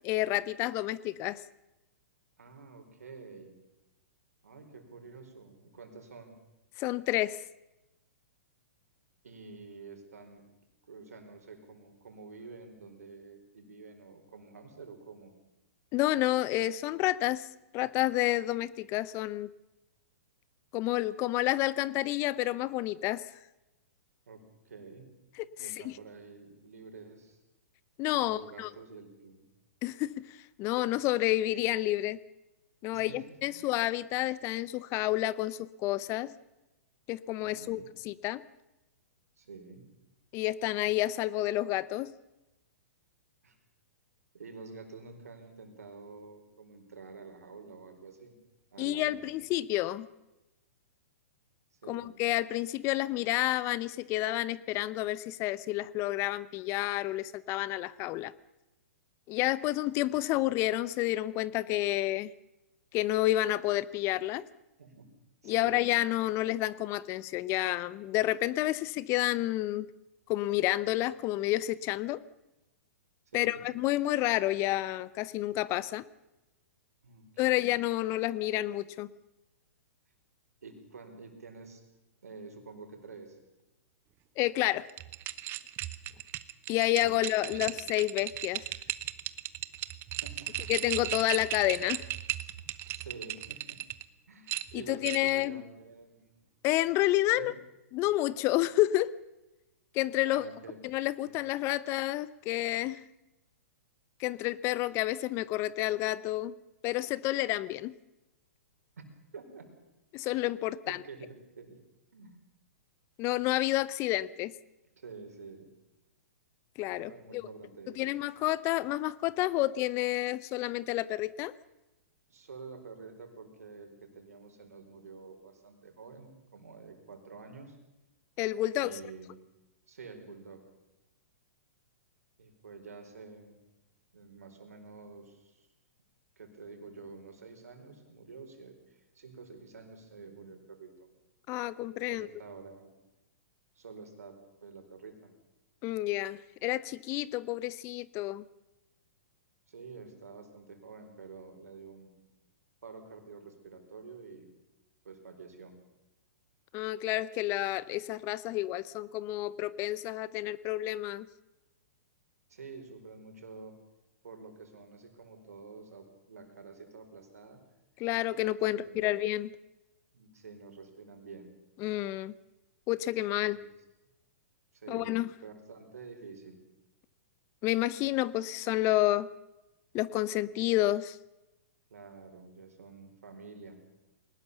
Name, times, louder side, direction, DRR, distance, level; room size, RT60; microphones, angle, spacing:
voice 1, 0.0-1.4 6.8-7.4 15.9-17.5 17.7-19.5 20.7-23.3 25.4-25.5 25.8-25.9 28.0-28.7 29.8-32.2 32.8-36.3 37.1-37.8 38.0-38.4 40.3-42.1 48.8-50.1 51.9-58.3 59.3-62.3 62.9-64.4 65.4-69.9 70.3-72.2 73.3-76.0 77.4-79.1 84.4-84.8 86.7-88.6 90.7-92.0 94.7-95.6 96.6-97.5 97.9-99.1 99.9-100.4 100.8-103.0 104.2-106.5 106.8-107.9 110.1-111.0 113.2-114.5 116.8-117.4 118.0-121.5 128.4-128.9 141.5-142.3 145.8-148.4 156.7-161.3 168.0-169.5 171.8-172.3 172.9-173.6 174.9-175.3 177.6-179.3 179.9-181.2, left 16 dB, 35° left, 19 dB, 0.7 m, -30 dB
voice 2, 2.4-3.6 4.4-6.4 9.2-10.4 10.9-15.3 24.3-25.1 25.6-27.4 28.2-29.4 32.8-33.2 33.5-33.7 37.4-37.8 39.4-39.9 43.4-43.6 44.3-48.4 48.7-49.4 51.7-52.1 64.8-65.1 65.4-65.9 73.3-73.6 77.0-77.7 80.6-81.8 82.2-83.4 86.8-87.7 90.2-90.7 91.1-91.3 91.7-91.8 92.9-93.8 94.3-96.4 97.3-97.6 100.3-100.8 109.0-109.7 110.9-111.8 112.1-112.4 114.9-115.7 117.0-118.1 122.3-127.8 128.8-129.3 129.9-130.6 132.4-133.6 134.1-135.7 136.4-138.8 139.1-141.1 142.1-143.0 143.7-145.3 149.7-152.3 152.8-154.5 155.0-155.7 162.5-163.8 164.2-167.7 168.6-169.2 170.1-171.5 173.5-173.7 174.7-175.1 175.4-176.6 181.9-183.8, right 4 dB, 80° right, 6 dB, 4.9 m, -48 dB
sound 1, 84.9-94.0 94.5-95.4, right 14 dB, 30° right, 1.0 m, -36 dB
21.0 x 19.0 x 6.9 m, 0.98 s
hypercardioid pair, 120°, 8 cm